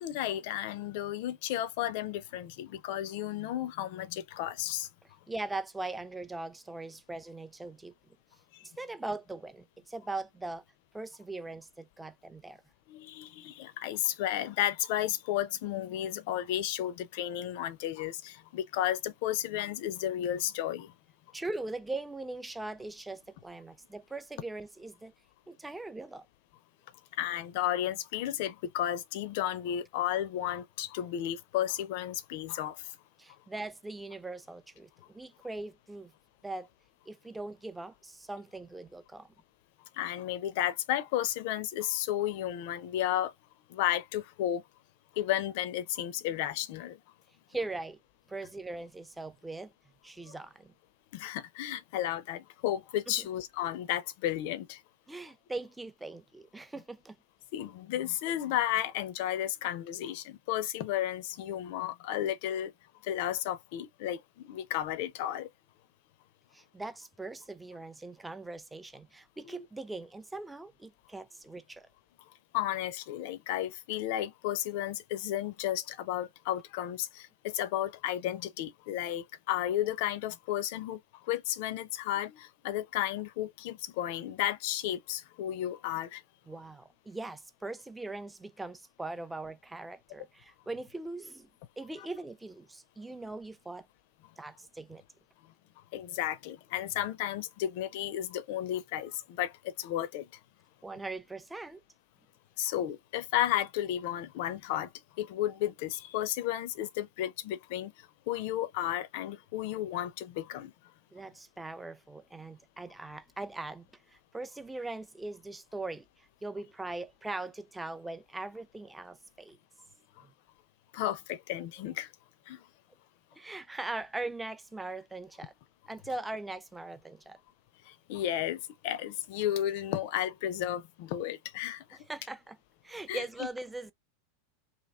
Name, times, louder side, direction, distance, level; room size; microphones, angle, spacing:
voice 1, 0.0-4.9 8.5-8.7 12.9-20.9 27.1-32.9 39.9-43.3 43.7-44.6 45.2-47.0 51.1-54.8 57.5-62.7 63.0-65.5 69.5-69.6 72.5-86.2 95.9-100.3 102.6-104.9 105.2-110.7 120.9-122.1 122.5-122.6 127.9-132.0 133.1-133.2, left 12 dB, 50° left, 0.5 m, -33 dB
voice 2, 5.3-7.9 8.6-10.6 10.9-12.6 21.3-25.1 25.5-26.3 33.2-36.1 36.4-36.7 37.1-39.3 47.5-48.0 48.3-49.7 50.0-50.7 53.1-53.2 55.1-57.2 66.5-71.9 86.5-91.5 91.8-93.9 94.4-95.0 100.8-101.8 111.1-119.6 120.2-120.3 123.4-125.5 125.9-127.4 132.1-132.6 132.8-133.9, right 2 dB, 5° right, 0.4 m, -40 dB
2.9 x 2.8 x 3.5 m
figure-of-eight pair, 90°, 0 cm